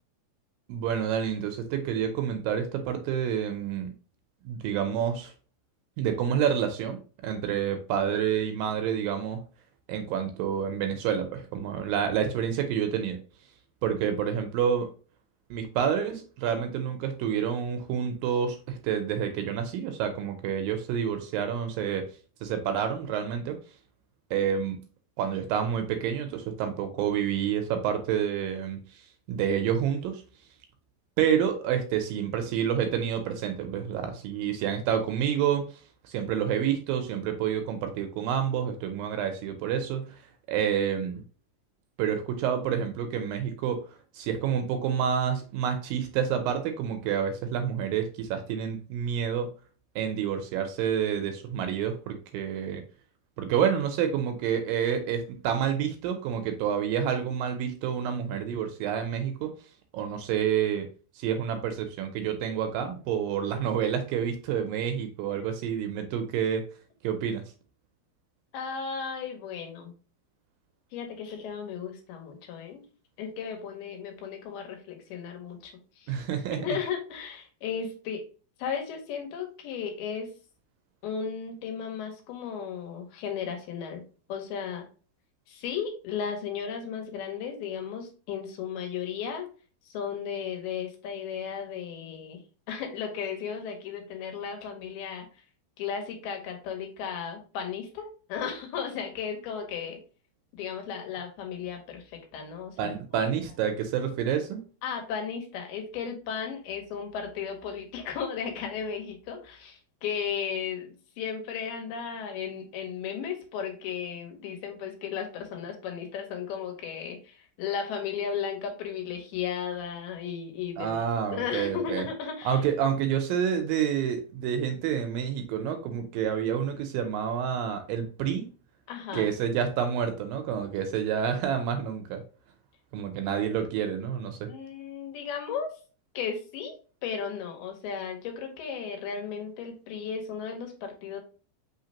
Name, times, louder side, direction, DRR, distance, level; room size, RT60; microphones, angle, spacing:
voice 1, 0.7-3.9 4.4-5.3 6.0-9.4 9.9-13.2 13.8-14.9 15.5-22.0 22.4-23.6 24.3-24.8 25.2-30.2 31.2-35.7 36.0-40.2 40.5-41.2 42.0-43.8 44.1-49.5 50.0-52.8 53.4-59.5 59.9-60.9 61.2-66.6 67.0-67.4 76.1-76.6 102.8-104.6 120.8-122.0 122.5-128.5 129.1-132.2 132.9-134.5, right 8 dB, 80° right, 6 dB, 2.1 m, -28 dB
voice 2, 68.5-70.0 70.9-72.8 73.2-76.2 76.5-78.2 78.6-80.3 81.0-84.9 85.5-89.4 89.8-92.4 92.7-95.4 95.8-100.0 100.5-103.2 104.8-121.0 121.3-122.6 128.9-129.3 134.5-135.7 136.1-136.7 137.0-141.2, left 7 dB, 90° left, 4 dB, 2.9 m, -35 dB
5.7 x 3.1 x 2.8 m, 0.38 s
omnidirectional pair, 4.3 m